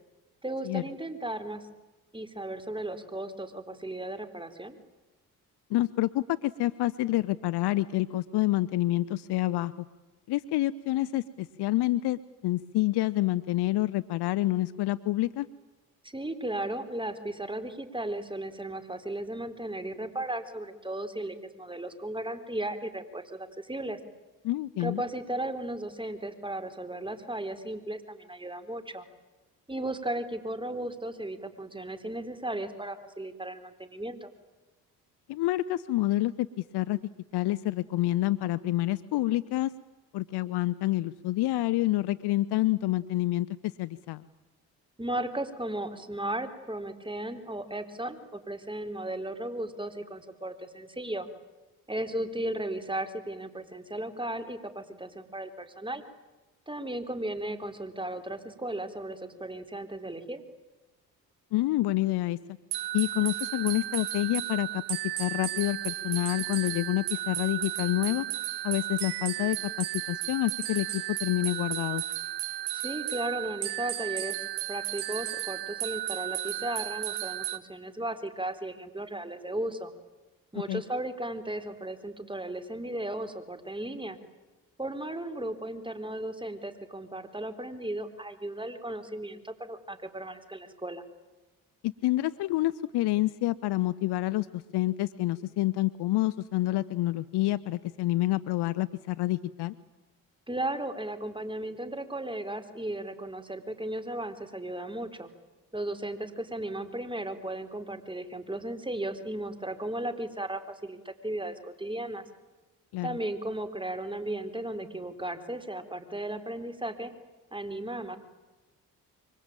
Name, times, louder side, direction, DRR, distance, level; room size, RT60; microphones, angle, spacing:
voice 1, 0.4-1.7 2.1-4.8 16.0-24.0 24.8-29.1 29.7-34.3 45.0-51.3 51.9-56.0 56.7-60.4 72.7-74.4 74.7-79.9 80.5-84.2 84.8-91.0 100.5-105.3 105.7-112.2 113.0-117.1 117.5-118.2, right 1 dB, 10° right, 8 dB, 4.3 m, -35 dB
voice 2, 5.7-9.7 10.3-15.5 24.4-25.0 35.3-36.5 36.7-37.0 37.3-39.7 40.1-43.5 43.8-44.2 61.5-62.4 62.9-68.3 68.6-72.0 80.7-80.8 91.8-99.7 112.9-113.2, left 16 dB, 70° left, 14 dB, 0.9 m, -28 dB
sound 1, 62.7-77.6, right 15 dB, 75° right, 1.4 m, -34 dB
26.0 x 24.5 x 9.1 m, 1.1 s
hypercardioid pair, 55°, 41 cm